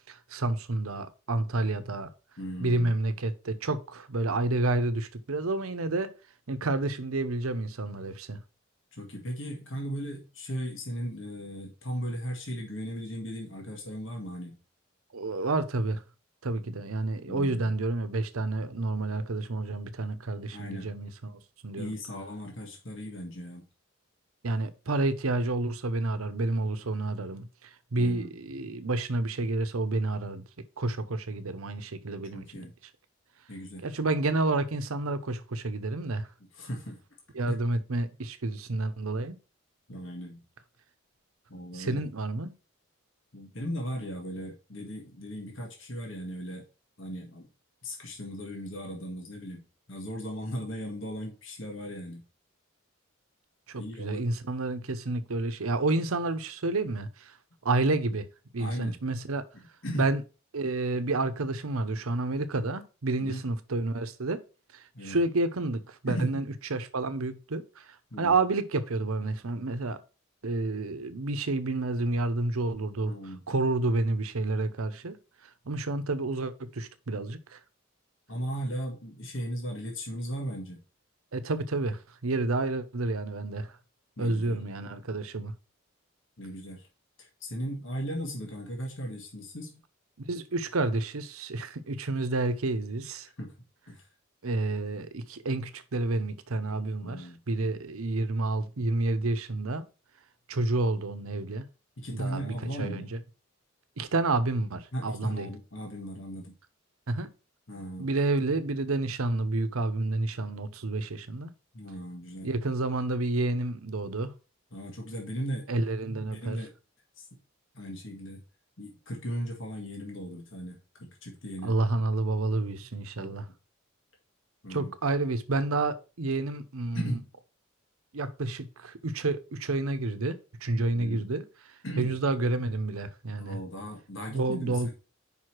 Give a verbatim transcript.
Samsun'da, Antalya'da, biri Hımm. memlekette. Çok böyle ayrı gayrı düştük biraz ama yine de, eee, kardeşim diyebileceğim insanlar hepsi. Çok iyi. Peki kanka böyle şey senin e, tam böyle her şeyle güvenebileceğin bildiğin arkadaşların var mı hani? O var tabii. Tabii ki de. Yani o yüzden Hmm, diyorum ya beş tane normal arkadaşım olacağım, bir tane kardeşim aynen. diyeceğim insan olsun İyi diyorum. sağlam arkadaşlıklar iyi bence ya. Yani para ihtiyacı olursa beni arar, benim olursa onu ararım. Hmm, Bir başına bir şey gelirse o beni arar direkt. Koşa koşa giderim. Aynı şekilde benim çok için iyi. aynı şey. Ne güzel. Gerçi ben genel olarak insanlara koşa koşa giderim de yardım etme içgüdüsünden dolayı. Aynen. Vallahi Senin var mı? benim de var ya böyle dedi, dediğim birkaç kişi var yani öyle hani sıkıştığımızda birbirimizi aradığımız ne bileyim. Ya zor zamanlarda yanımda olan kişiler var yani. Çok İyi güzel. o. İnsanların kesinlikle öyle şey. Ya o insanlar bir şey söyleyeyim mi? Aile gibi bir insan için. Aynen. Mesela ben e, bir arkadaşım vardı şu an Amerika'da. Hı Birinci hı. sınıfta üniversitede. Evet. Sürekli yakındık. Benden üç yaş falan büyüktü. Hani Hmm. abilik yapıyordu bana resmen. Mesela e, bir şey bilmezdim, yardımcı olurdu. Hmm. Korurdu beni bir şeylere karşı. Ama şu an tabii uzaklık düştük birazcık. Ama hala şeyimiz var, iletişimimiz var bence. E tabii tabii. Yeri de ayrıdır yani bende. Ne güzel. Özlüyorum yani arkadaşımı. Ne güzel. Senin aile nasıldı kanka? Kaç kardeşsiniz siz? Biz üç kardeşiz. Üçümüz de erkeğiz biz. Ee, iki, en küçükleri benim, iki tane abim var. Hmm. Biri yirmi altı, yirmi yedi yaşında. Çocuğu oldu onun, evli. İki tane Daha birkaç ablam ay mı? önce. İki tane abim var. Ha, iki Ablam tane değil. ab- abim var anladım. Aha. Ha, Biri evli, biri de nişanlı. Büyük abim de nişanlı, otuz beş yaşında. ha, güzel. Yakın zamanda bir yeğenim doğdu. Aa, çok güzel. Benim de Ellerinden benim öper. de s- aynı şekilde bir kırk gün önce falan yeğenim de oldu bir tane. kırk çıktı yeni. Allah analı babalı büyüsün inşallah. Hmm. Çok ayrı bir iş. Ben daha yeğenim hmm, yaklaşık üç üç ayına girdi. Üçüncü ayına Hmm. girdi. Henüz daha göremedim bile yani. Oo, daha daha gitmedi Do, mi do, sen?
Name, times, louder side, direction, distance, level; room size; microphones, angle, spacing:
voice 1, 0.0-2.1 2.6-6.1 6.5-8.4 15.1-16.0 16.4-21.9 24.4-30.4 30.8-32.7 33.8-36.3 37.4-39.3 41.7-42.5 53.7-57.3 57.6-58.3 58.5-59.4 60.0-60.2 60.5-64.4 64.7-66.4 66.7-70.0 70.4-73.2 73.5-75.2 75.7-77.6 81.3-83.7 84.2-85.5 90.2-93.3 94.4-99.9 100.5-101.6 102.1-103.2 104.0-105.5 107.1-107.3 108.0-111.5 112.4-114.3 115.7-116.6 121.6-123.5 124.7-127.2 128.1-131.4 132.0-133.6 134.3-134.9, right 2 dB, 85° right, 0.8 m, -30 dB
voice 2, 2.4-2.9 8.9-14.6 17.3-17.7 20.5-20.9 21.8-23.6 27.9-28.3 32.3-32.7 33.5-33.8 36.5-37.0 37.4-37.6 39.9-40.4 41.5-42.0 43.3-46.6 47.0-47.5 47.8-49.6 49.9-52.2 53.8-54.2 58.6-58.9 59.5-60.1 63.2-63.4 64.9-65.2 66.1-66.4 68.1-68.3 73.0-73.4 78.3-80.8 84.2-84.6 86.4-86.9 87.2-89.8 93.4-93.5 93.9-94.0 97.0-97.7 102.0-103.1 104.9-106.5 107.7-108.1 111.7-112.5 114.7-115.9 116.3-116.7 117.2-117.3 117.7-118.4 118.8-121.7 123.2-123.4 124.6-124.9 126.9-127.3 130.7-131.3 131.8-132.2 133.4-134.9, equal, 65° left, 1.8 m, -37 dB
5.4 x 4.8 x 6.0 m
head